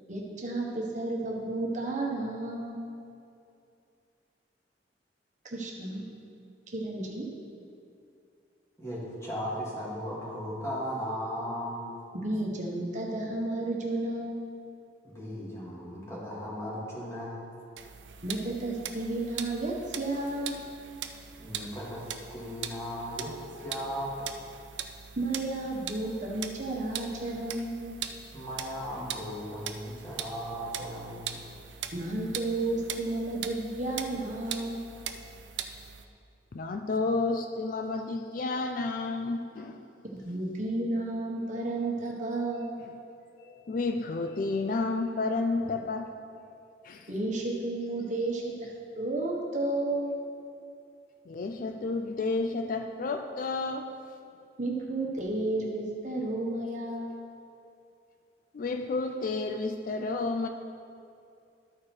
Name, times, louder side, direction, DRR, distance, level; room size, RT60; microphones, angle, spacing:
voice 1, 0.1-2.9 5.4-6.0 6.7-7.2 12.1-14.4 18.2-20.5 25.2-27.9 31.9-34.8 40.2-42.7 47.1-50.1 54.6-57.1, right 2 dB, 45° right, -2 dB, 1.2 m, -32 dB
voice 2, 8.8-11.9 15.0-17.4 21.4-22.0 22.3-23.3 23.6-24.3 28.3-31.4, equal, 15° left, -6 dB, 2.1 m, -36 dB
sound 1, 17.8-36.0, right 8 dB, 85° right, 0.5 m, -41 dB
voice 3, 36.5-39.9 43.4-46.1 46.8-47.1 51.3-53.9 58.5-60.5, left 3 dB, 50° left, 6 dB, 0.4 m, -31 dB
13.0 x 4.8 x 4.5 m, 2.5 s
head